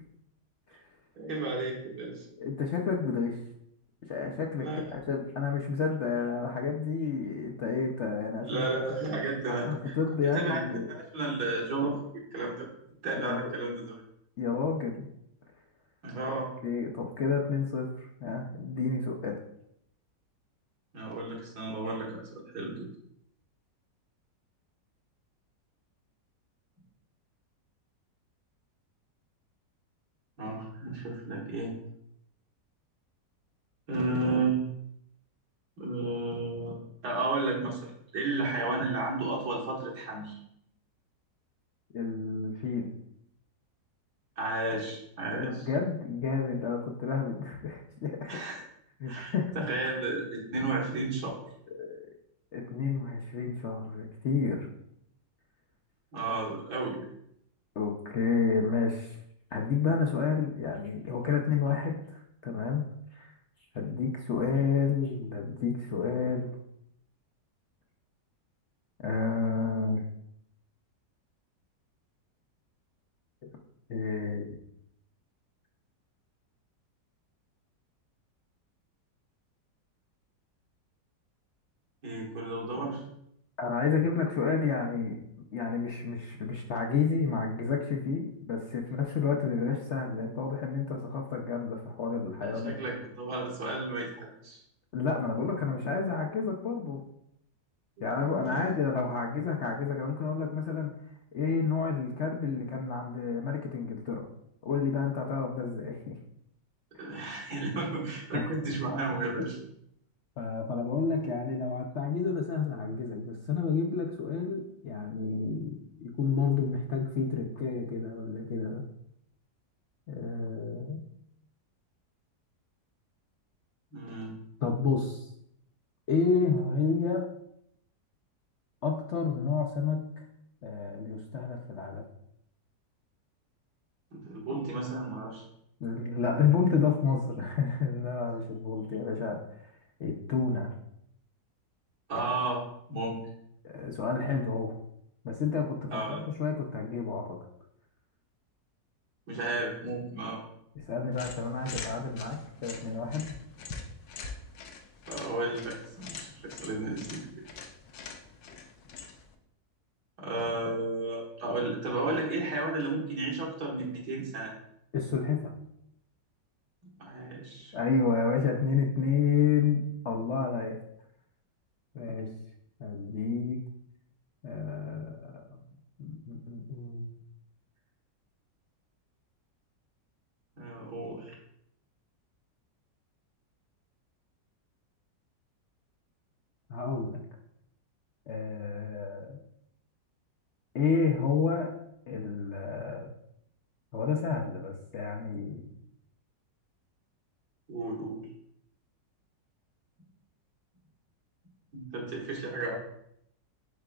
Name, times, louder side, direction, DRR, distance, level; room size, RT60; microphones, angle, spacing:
voice 1, 1.2-2.2 4.6-4.9 8.5-10.0 10.2-10.6 10.9-12.7 13.0-13.9 16.0-16.5 20.9-22.9 30.4-31.7 33.9-34.6 35.8-40.4 44.4-45.7 48.3-48.6 49.1-51.4 56.1-57.0 82.0-83.0 92.4-94.6 98.1-98.6 107.0-109.6 123.9-124.3 134.1-135.4 142.1-142.6 142.9-143.2 145.9-146.3 149.3-150.4 155.1-157.3 160.2-164.5 166.8-167.8 180.6-181.4 197.7-198.2 201.7-202.7, right 2 dB, 65° right, -2 dB, 2.0 m, -33 dB
voice 2, 2.4-3.4 4.1-4.7 4.9-8.7 9.5-10.9 13.1-13.5 14.4-15.1 16.2-16.3 16.6-19.4 41.9-42.9 45.3-48.4 49.0-49.6 51.8-52.0 52.5-54.7 57.8-59.2 59.5-63.3 63.7-66.5 69.0-70.0 73.4-73.5 73.9-74.6 83.6-85.2 85.5-92.9 94.9-97.0 98.0-100.9 101.3-104.3 104.6-106.2 108.3-108.7 110.4-118.8 120.1-121.0 124.6-125.3 126.1-127.3 128.8-130.1 130.6-132.0 135.8-139.4 140.0-140.8 143.6-144.7 145.2-147.4 150.8-153.3 164.9-165.5 167.7-170.7 171.9-172.3 172.8-173.6 174.4-175.6 176.0-177.1 186.7-187.2 188.3-189.4 190.7-191.7 192.1-193.1 193.9-195.7, left 5 dB, 70° left, 1 dB, 0.6 m, -30 dB
Squeaky Bed Action, 151.1-159.3, left 5 dB, 90° left, 1.5 m, -44 dB
9.6 x 4.9 x 2.3 m, 0.74 s
omnidirectional pair, 1.9 m